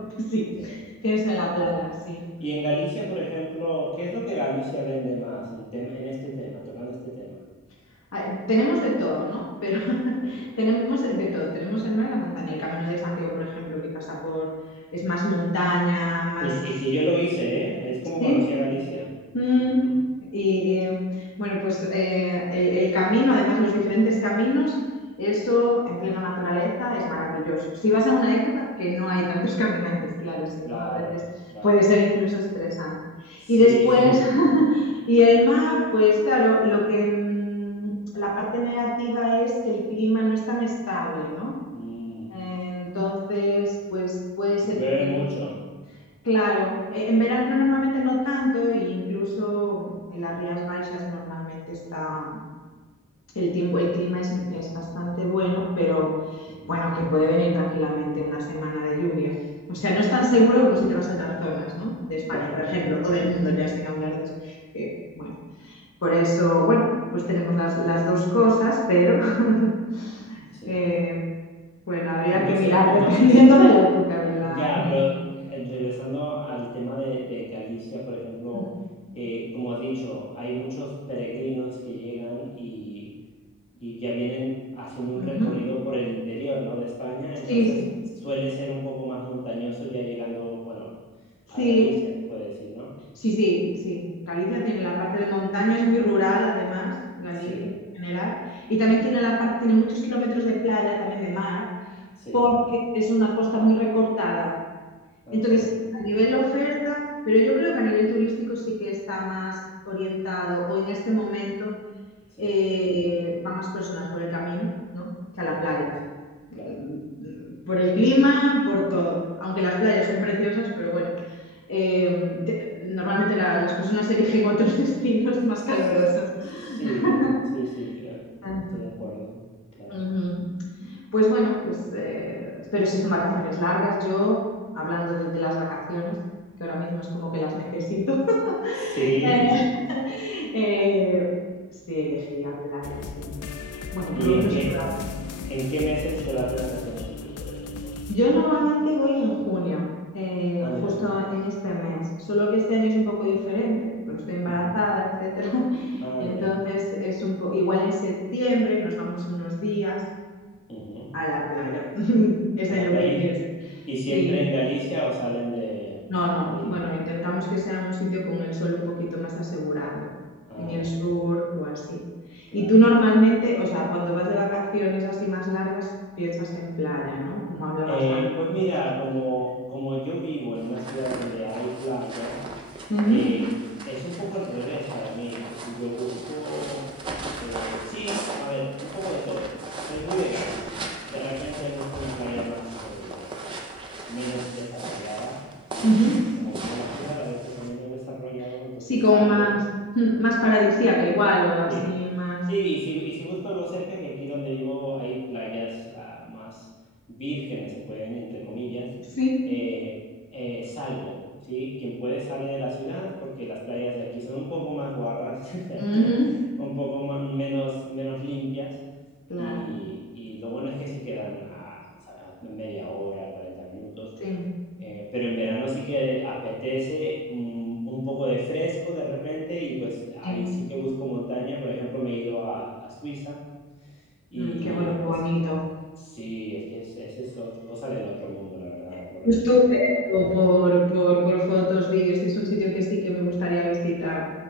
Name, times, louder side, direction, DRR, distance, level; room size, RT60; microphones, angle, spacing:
voice 1, 0.3-2.2 8.1-14.5 14.9-16.5 18.2-18.4 19.3-19.8 20.3-24.8 25.2-31.2 31.6-33.0 33.2-41.6 42.3-45.2 46.2-52.4 53.3-59.4 59.7-64.9 65.1-65.3 65.7-71.2 71.9-75.0 78.5-78.6 85.2-85.5 87.5-87.7 91.5-91.9 93.2-97.5 97.9-101.7 102.3-104.6 105.3-105.7 105.9-109.6 109.8-111.7 112.4-114.7 114.9-115.1 115.4-115.9 116.5-121.1 121.7-127.3 127.7-127.9 128.4-128.7 129.9-130.5 130.8-134.4 134.7-136.2 136.6-139.6 139.9-141.3 141.9-143.3 143.9-144.9 148.1-149.9 150.1-152.0 152.3-160.0 161.1-163.3 163.7-163.8 164.1-164.4 166.1-170.1 170.6-172.0 172.3-175.9 176.2-178.3 182.9-183.2 195.8-196.2 198.8-199.6 199.9-202.4 209.2-209.4 215.8-216.3 219.3-219.7 224.2-224.4 230.2-230.4 234.4-235.6 238.9-244.3, left 1 dB, 65° left, -3 dB, 1.0 m, -23 dB
voice 2, 2.4-7.4 10.2-10.3 16.4-19.1 19.5-19.9 30.6-31.2 31.5-31.7 33.4-34.2 41.7-42.3 44.6-45.6 47.6-47.8 56.5-56.8 60.1-60.2 62.3-62.8 70.6-70.8 72.3-73.3 74.4-78.6 79.1-83.1 83.8-87.8 88.2-90.9 91.5-91.9 92.3-92.9 97.4-97.7 102.2-102.4 105.3-105.7 112.4-112.5 115.4-115.6 116.5-116.7 126.6-127.2 127.5-129.4 129.8-130.0 138.8-139.4 144.1-144.8 145.4-147.9 150.6-151.0 154.4-154.7 156.0-156.5 160.7-161.1 162.7-163.2 163.9-166.0 166.5-166.7 170.5-171.1 172.5-172.7 177.9-182.4 183.1-183.5 183.8-186.8 187.4-190.7 191.1-193.4 194.1-195.4 195.7-195.9 196.4-198.7 199.1-199.5 201.6-201.8 202.5-206.7 207.1-208.9 209.4-209.9 210.3-211.2 211.5-216.1 216.6-218.7 219.4-221.8 222.1-224.1 224.8-233.4 234.3-235.1 236.0-239.5, right 1 dB, 25° left, -6 dB, 1.3 m, -30 dB
sound 1, 142.8-148.2, left 4 dB, 90° left, 0.4 m, -35 dB
sound 2, 180.6-197.7, right 2 dB, 20° right, 0.5 m, -37 dB
7.9 x 5.3 x 2.2 m, 1.3 s
head